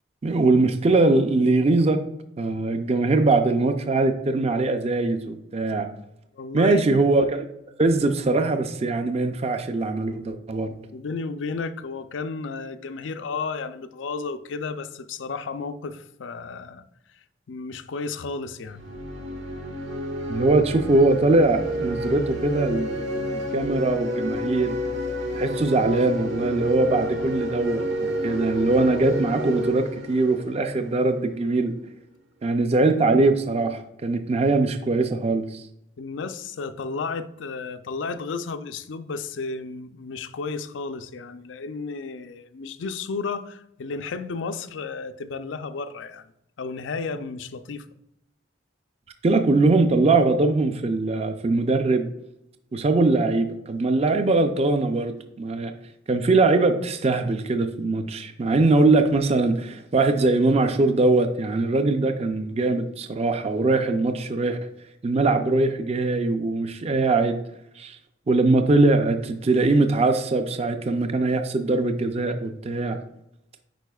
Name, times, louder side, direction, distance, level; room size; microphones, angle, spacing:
voice 1, 0.2-2.0 2.4-5.9 6.5-7.4 7.8-10.7 20.3-23.1 23.5-24.8 25.4-31.7 32.4-35.6 49.2-52.1 52.7-55.7 56.1-64.6 65.0-67.4 67.8-68.0 68.3-73.0, right 2 dB, 35° right, 0.4 m, -21 dB
voice 2, 6.3-6.8 10.9-16.8 17.5-18.9 36.0-46.2 46.6-47.9, left 4 dB, 85° left, 0.5 m, -33 dB
sound 1, 18.7-31.3, equal, 90° right, 1.2 m, -30 dB
9.1 x 4.8 x 2.3 m
head